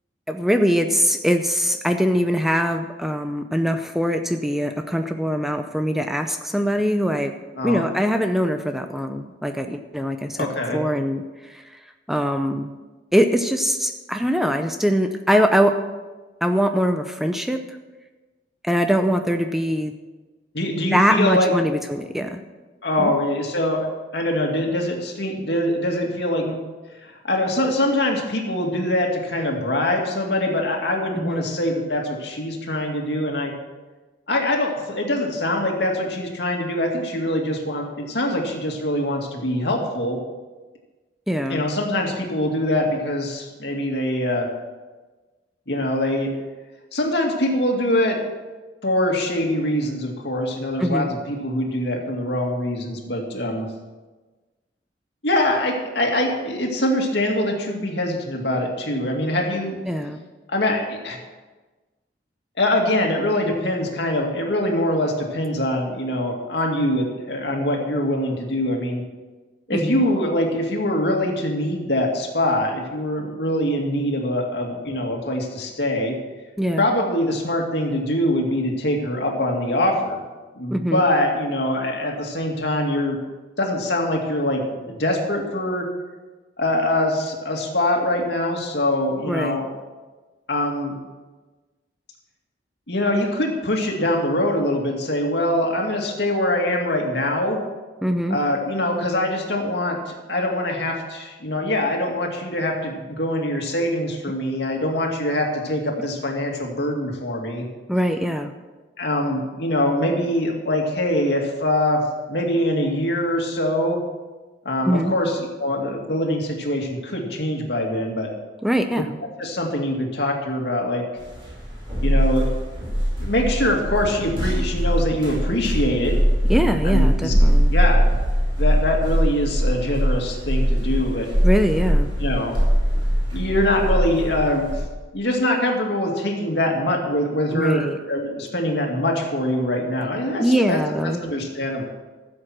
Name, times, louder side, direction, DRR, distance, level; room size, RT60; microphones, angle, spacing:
voice 1, 0.3-7.3 7.6-11.6 12.1-12.7 13.1-15.7 16.4-17.6 18.6-19.9 20.9-22.4 23.0-23.1 31.2-31.5 41.3-41.6 50.8-51.1 59.9-60.2 69.7-70.0 76.6-76.9 80.7-81.0 89.3-89.6 98.0-98.4 107.9-108.5 114.8-115.1 118.6-119.1 126.5-127.7 131.4-132.1 137.5-138.0 140.4-141.2, equal, ahead, 6 dB, 0.6 m, -22 dB
voice 2, 10.4-10.8 20.5-21.5 22.8-26.6 27.0-33.5 34.3-40.2 41.5-44.5 45.7-46.3 46.9-48.2 48.8-53.7 55.2-59.8 60.5-61.2 62.6-69.0 69.7-76.2 76.8-80.2 80.6-83.2 83.6-85.9 86.6-89.7 90.5-91.0 92.9-97.6 98.3-107.6 109.0-112.0 112.3-114.0 114.6-118.3 119.4-121.0 122.0-122.5 123.2-126.2 126.8-127.3 127.7-128.1 128.6-131.3 132.2-132.5 133.3-134.7 135.1-141.8, left 1 dB, 65° left, 1 dB, 2.3 m, -23 dB
sound 1, 121.3-134.8, equal, 30° right, 4.8 m, -21 dB
14.5 x 7.7 x 6.2 m, 1.2 s
head